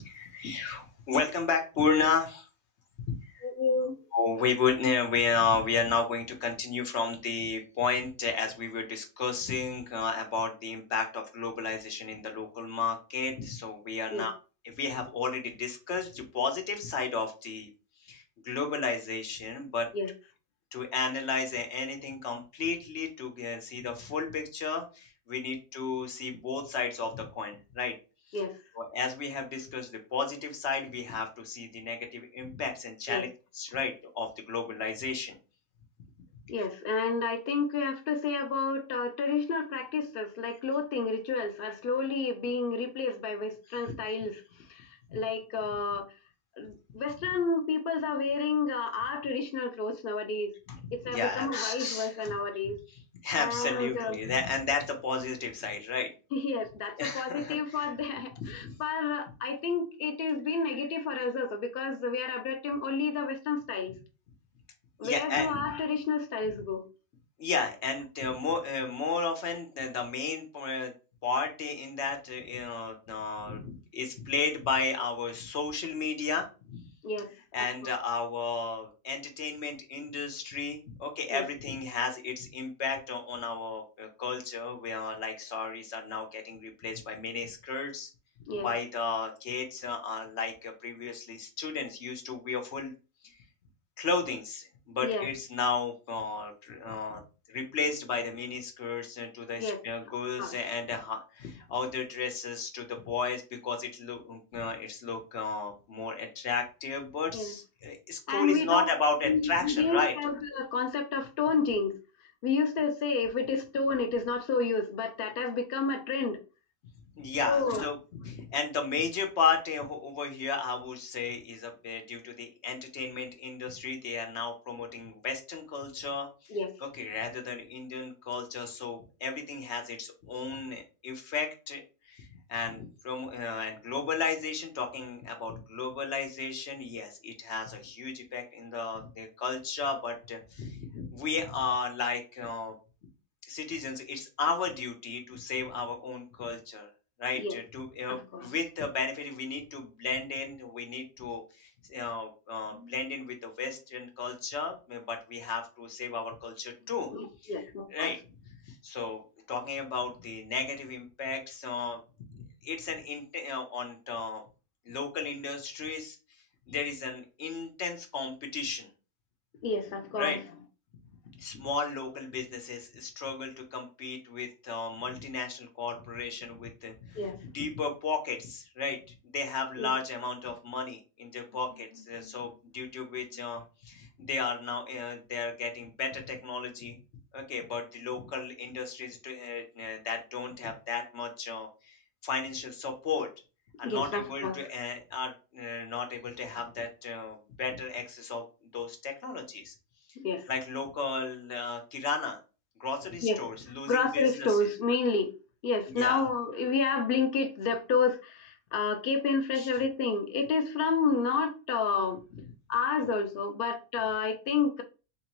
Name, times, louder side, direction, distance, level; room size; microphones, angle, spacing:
voice 1, 0.0-2.5 3.1-3.4 4.1-14.3 14.6-17.7 18.0-19.9 20.7-28.0 28.3-28.4 28.7-33.3 33.5-35.4 36.6-36.7 43.9-44.0 50.7-52.4 52.9-56.1 57.0-58.8 60.5-60.8 61.2-61.3 65.0-65.6 66.4-66.5 67.4-70.9 71.2-76.9 77.5-88.1 88.5-92.9 94.0-97.2 97.5-110.1 117.1-131.8 132.1-142.7 143.4-146.9 147.2-157.1 157.4-157.6 157.9-158.2 158.7-159.2 159.5-162.0 162.3-164.4 164.9-166.2 166.7-168.9 170.2-170.4 171.3-179.0 179.3-187.0 187.3-192.0 192.2-193.3 193.8-198.5 198.7-199.7 200.5-202.4 202.8-204.7 205.9-206.3 209.6-209.7 212.3-212.4, left 5 dB, 55° left, 0.9 m, -34 dB
voice 2, 3.4-4.0 14.1-14.3 19.9-20.1 28.3-28.5 33.1-33.2 36.5-44.4 44.7-44.8 45.1-46.1 46.6-50.5 51.0-52.8 53.4-54.2 56.3-63.9 65.0-66.8 77.0-77.3 81.3-81.4 88.5-88.7 95.0-95.3 99.6-99.8 100.4-100.5 107.3-107.5 108.3-108.8 109.2-112.0 112.4-116.4 117.5-117.8 126.5-126.7 147.4-147.5 148.1-148.5 157.1-158.1 169.6-170.4 177.2-177.4 179.8-179.9 182.2-182.3 193.8-194.6 200.2-200.4 203.2-203.4 203.9-205.3 205.6-212.2 212.7-214.8, left 4 dB, 85° left, 0.4 m, -30 dB
3.7 x 2.8 x 2.9 m
omnidirectional pair, 1.6 m